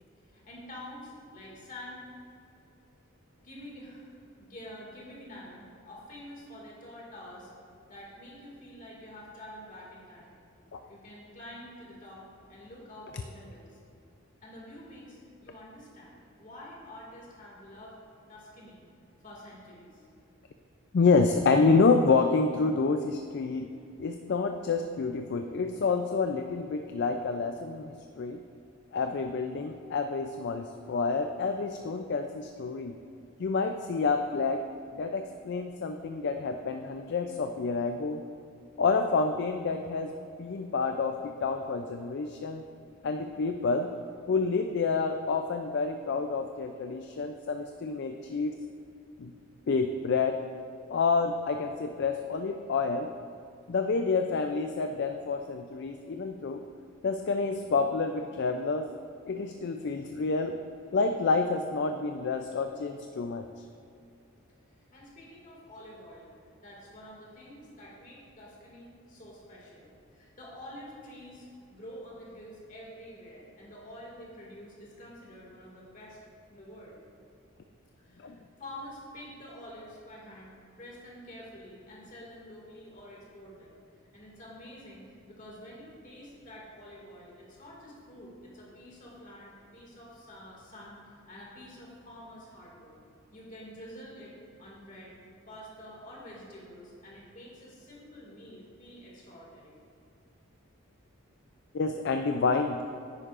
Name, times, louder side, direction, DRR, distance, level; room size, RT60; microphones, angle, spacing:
voice 1, 0.2-2.2 3.4-7.5 7.9-10.4 10.9-13.8 14.4-18.0 18.3-18.8 19.2-20.1 64.7-66.3 66.6-76.2 76.5-77.0 78.0-83.8 84.1-91.0 91.3-93.0 93.3-94.3 94.6-95.1 95.5-99.7, left 1 dB, 40° left, -4 dB, 2.1 m, -48 dB
voice 2, 20.9-23.7 24.0-28.4 28.9-33.0 33.4-34.6 34.9-38.2 38.8-40.1 40.4-42.6 43.0-43.9 44.3-48.6 49.2-49.3 49.7-50.4 50.9-53.1 53.7-56.6 57.0-58.9 59.3-60.6 60.9-63.5 78.2-78.4 101.7-102.8, left 4 dB, 55° left, 6 dB, 0.4 m, -28 dB
9.9 x 9.4 x 2.5 m, 2.5 s
head